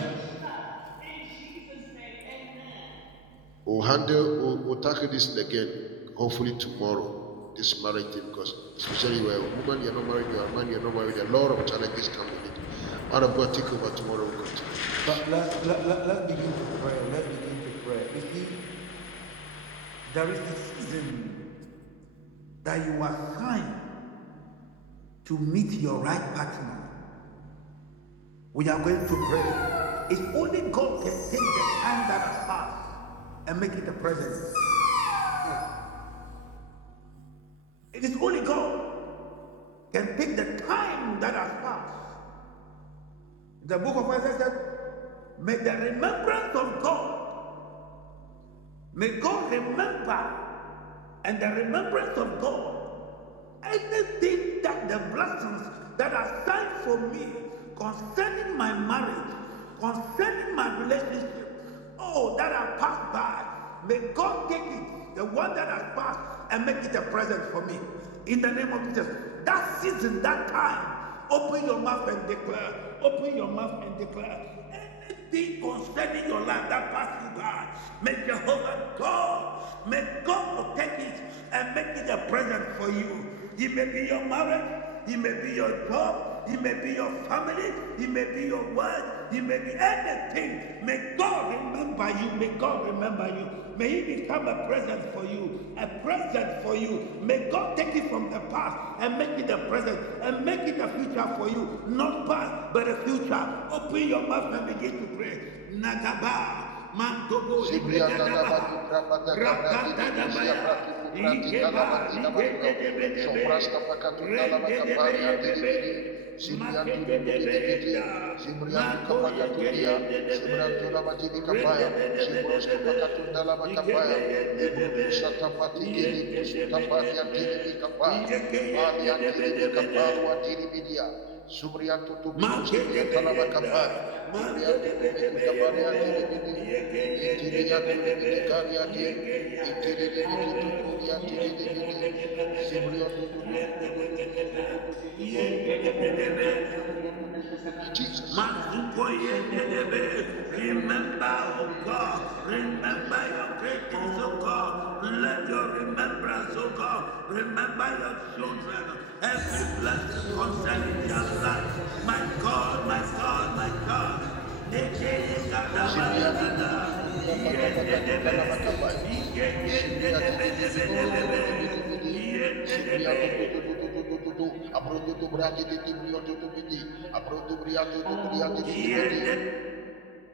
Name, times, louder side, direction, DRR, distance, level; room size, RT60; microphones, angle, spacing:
voice 1, 0.0-3.0 133.7-133.8 134.1-137.5 137.8-138.5 138.8-139.2 139.6-144.7 145.0-157.5 158.2-165.2 165.5-179.4, right 1 dB, 25° right, -5 dB, 1.5 m, -38 dB
voice 2, 3.7-5.7 6.2-6.5 6.8-7.1 7.6-8.0 8.4-8.5 8.9-12.3 13.1-14.3 15.1-15.2 35.4-35.6 107.7-109.8 110.2-110.8 111.2-112.3 112.6-112.7 113.3-114.6 115.0-116.0 116.4-117.0 117.8-118.0 118.5-118.9 119.2-119.3 119.7-120.0 120.5-121.9 122.5-122.6 123.3-124.2 124.6-127.7 128.0-128.2 128.7-129.2 129.4-129.5 130.0-131.1 131.5-132.0 132.9-133.9 134.5-134.7 135.5-136.6 137.1-138.0 138.5-139.1 139.6-140.2 140.8-142.0 142.9-143.3 146.1-146.2 147.0-147.1 147.9-148.4 165.9-166.9 167.2-167.5 167.9-168.0 168.2-168.4 168.8-169.0 169.7-170.2 171.9-172.2 172.7-173.1 174.4-175.0 175.3-175.5 175.9-176.2 176.7-176.8 177.3-178.0 178.3-178.5 179.1-179.2, right 8 dB, 45° right, 10 dB, 0.6 m, -28 dB
sound 1, 7.9-8.2 8.6-21.1, left 4 dB, 45° left, 0.9 m, -38 dB
voice 3, 15.1-18.6 20.1-21.4 22.6-23.9 25.3-26.9 28.5-29.7 30.1-32.7 33.5-34.4 37.9-38.9 39.9-41.9 43.6-44.5 45.4-47.2 48.9-50.4 51.2-52.8 53.6-55.7 56.0-57.4 57.8-63.5 63.8-64.9 65.1-66.2 66.5-67.8 68.3-71.0 71.3-72.8 73.0-74.4 74.7-84.8 85.1-89.0 89.3-93.5 93.8-105.4 105.7-106.7 106.9-108.8 109.2-110.8 111.1-113.7 114.1-116.2 116.4-118.4 118.6-121.0 121.3-123.4 123.6-125.5 125.7-127.8 128.0-130.3 132.3-134.0 134.3-136.3 136.5-140.8 141.2-143.1 143.4-144.8 145.1-146.8 148.3-154.7 155.0-159.0 159.2-161.7 162.0-164.3 164.6-166.9 167.2-168.8 169.0-171.8 172.1-173.7 178.7-179.4, right 7 dB, 85° right, 6 dB, 0.6 m, -29 dB
Dog, 28.7-36.6, left 1 dB, 25° left, 1.2 m, -30 dB
sound 2, 159.3-171.3, equal, ahead, 1.1 m, -36 dB
13.0 x 6.4 x 4.2 m, 3.0 s
cardioid pair, 90°, 30 cm